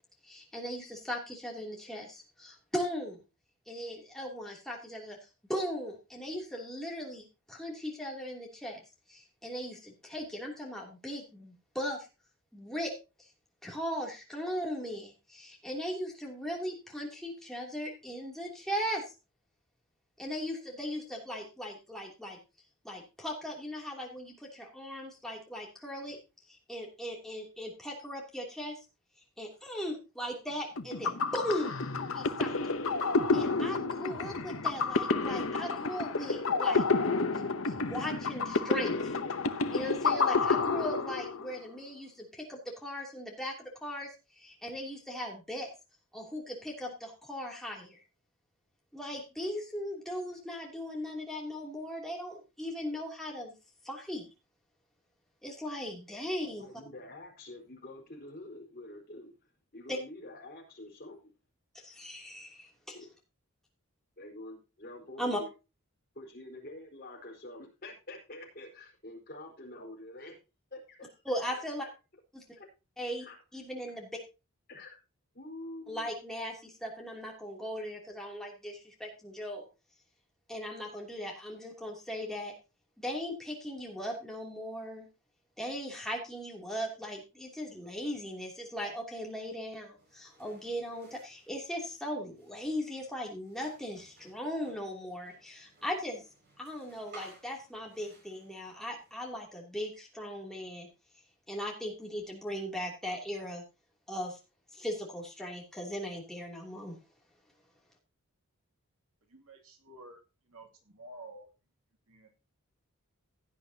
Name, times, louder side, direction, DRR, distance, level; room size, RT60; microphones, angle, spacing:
voice 1, 0.2-3.2 3.7-5.2 5.5-8.8 9.1-12.1 12.5-12.9 13.6-19.0 20.2-22.4 22.8-26.2 26.5-28.8 29.4-31.8 32.1-32.8 33.3-36.9 37.3-39.1 39.7-45.7 46.1-48.0 48.9-53.5 53.8-54.3 55.4-56.7 59.9-60.0 61.8-62.9 65.2-65.4 71.2-71.9 72.3-72.4 73.0-73.3 73.5-74.2 75.9-79.6 80.5-82.5 83.0-85.1 85.6-96.2 96.6-100.9 101.5-103.6 104.1-104.4 104.7-107.0, equal, ahead, -2 dB, 2.9 m, -38 dB
sound 1, 30.8-41.6, left 4 dB, 65° left, 0.9 m, -30 dB
voice 2, 56.6-59.3 59.7-61.3 62.9-63.1 64.2-65.5 66.1-70.4 70.7-71.2 71.5-71.6 72.6-72.7 73.2-73.4 74.7-74.9 75.3-76.2, left 1 dB, 40° left, -1 dB, 4.5 m, -47 dB
sound 2, 90.0-99.4, right 1 dB, 45° right, 6.0 m, -59 dB
voice 3, 109.3-110.2 110.5-111.5 112.1-112.3, right 2 dB, 75° right, 3 dB, 2.7 m, -50 dB
16.5 x 9.5 x 2.9 m, 0.29 s
head